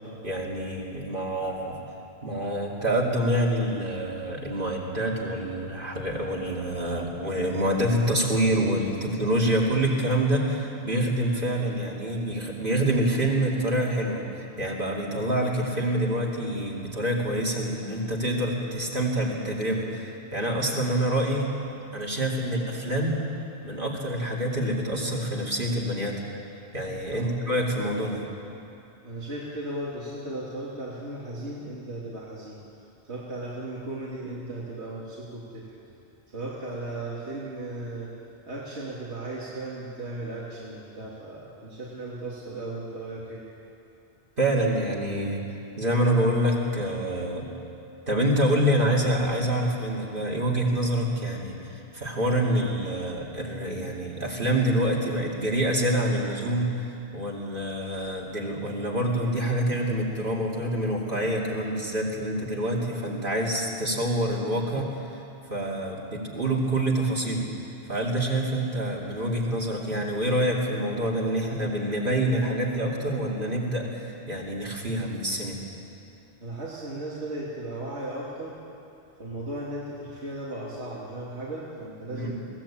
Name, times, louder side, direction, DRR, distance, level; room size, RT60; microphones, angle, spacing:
voice 1, 0.2-1.8 2.2-21.5 21.9-23.2 23.6-26.2 26.7-28.2 44.4-45.4 45.8-47.5 48.1-64.9 65.5-67.5 67.9-75.6 82.1-82.4, right 1 dB, 50° right, -3 dB, 2.9 m, -26 dB
voice 2, 29.0-32.6 33.0-35.7 36.3-38.1 38.5-43.4 76.4-78.6 79.2-82.4, right 2 dB, 80° right, -6 dB, 3.2 m, -36 dB
23.0 x 17.0 x 8.7 m, 2.8 s
omnidirectional pair, 1.1 m